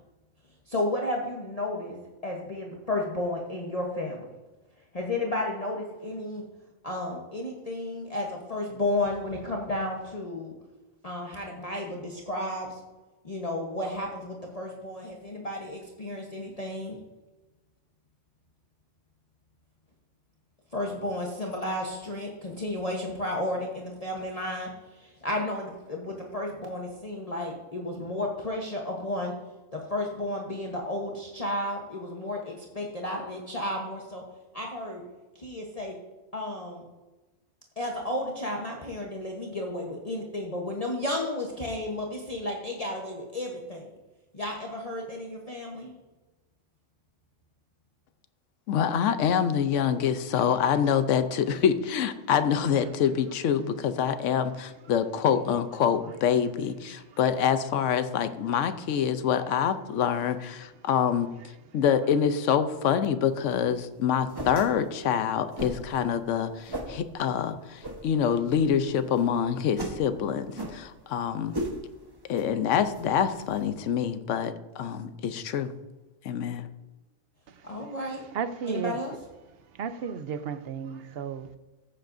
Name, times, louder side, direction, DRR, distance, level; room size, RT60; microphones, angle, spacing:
voice 1, 0.7-2.0 2.2-4.2 4.9-6.5 6.8-10.5 11.0-12.8 13.2-17.0 20.7-29.3 29.7-34.2 34.5-35.0 35.3-36.0 36.3-36.8 37.8-43.9 44.3-45.9 77.6-78.2 78.7-79.1, left 1 dB, 30° left, -1 dB, 1.1 m, -32 dB
voice 2, 48.7-61.3 61.7-71.6 72.3-75.7 76.2-76.7, left 8 dB, 80° left, 10 dB, 1.0 m, -26 dB
sound 1, 63.2-73.9, right 1 dB, 20° right, 1.0 m, -40 dB
voice 3, 77.5-79.0 79.6-81.6, right 7 dB, 60° right, 11 dB, 0.8 m, -35 dB
15.0 x 7.5 x 2.6 m, 1.1 s
omnidirectional pair, 1.3 m